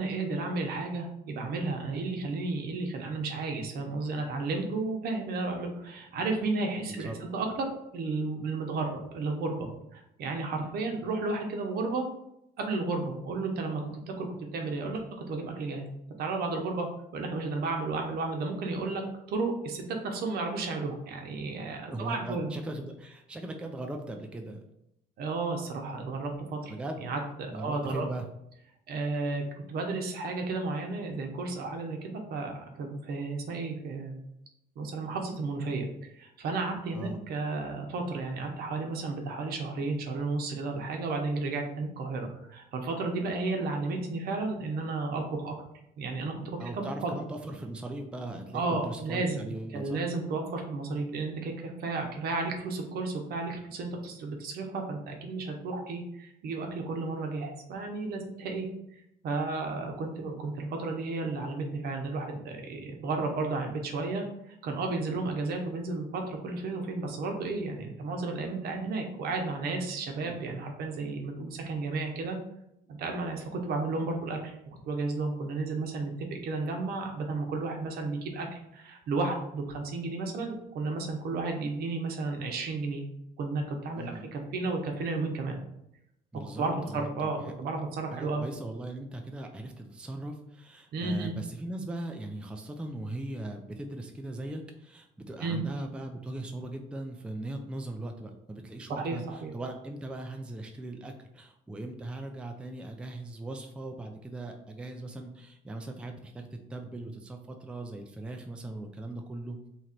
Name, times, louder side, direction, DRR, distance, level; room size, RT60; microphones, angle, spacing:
voice 1, 0.0-12.1 12.6-15.8 16.2-16.9 17.1-19.0 19.3-22.5 25.2-26.7 27.0-28.1 28.9-29.4 29.7-34.2 34.8-45.5 46.0-47.1 48.5-49.4 49.7-58.7 59.2-72.4 72.9-74.6 74.8-83.0 83.4-85.6 86.6-88.5 90.9-91.4 95.4-95.6 98.9-99.5, right 3 dB, 65° right, 3 dB, 0.8 m, -33 dB
voice 2, 6.8-7.2 21.9-24.6 26.7-27.0 27.5-28.3 36.9-37.2 46.6-50.0 70.2-70.4 84.0-84.2 86.3-87.3 88.1-109.6, right 2 dB, 5° right, 3 dB, 0.4 m, -39 dB
3.0 x 2.5 x 4.3 m, 0.81 s
cardioid pair, 110°, 17 cm